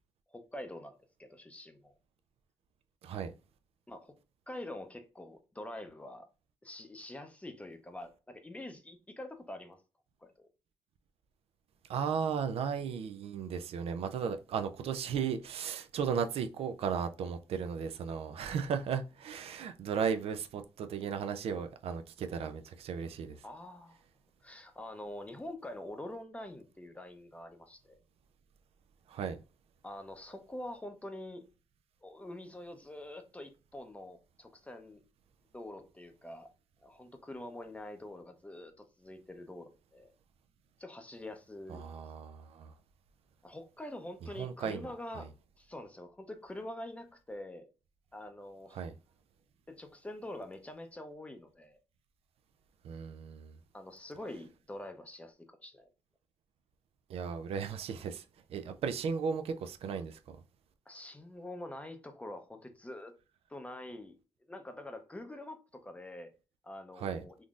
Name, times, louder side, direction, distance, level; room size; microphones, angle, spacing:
voice 1, 0.3-1.9 3.9-4.1 4.5-6.3 6.6-9.8 10.2-10.5 23.4-24.0 24.4-28.0 29.8-31.4 32.0-35.0 35.5-36.5 36.8-40.1 40.8-41.9 43.4-45.3 45.6-47.7 48.1-48.8 49.7-51.8 53.7-55.9 60.9-63.1 63.5-64.2 64.5-66.3 66.6-67.3, left 1 dB, 10° left, 0.5 m, -45 dB
voice 2, 11.9-23.4 29.1-29.4 41.7-42.7 44.4-44.9 45.1-45.3 48.7-48.9 52.8-53.6 57.1-58.2 58.5-60.4 67.0-67.2, right 6 dB, 70° right, 0.4 m, -35 dB
3.6 x 2.5 x 2.3 m
cardioid pair, 105°, 11 cm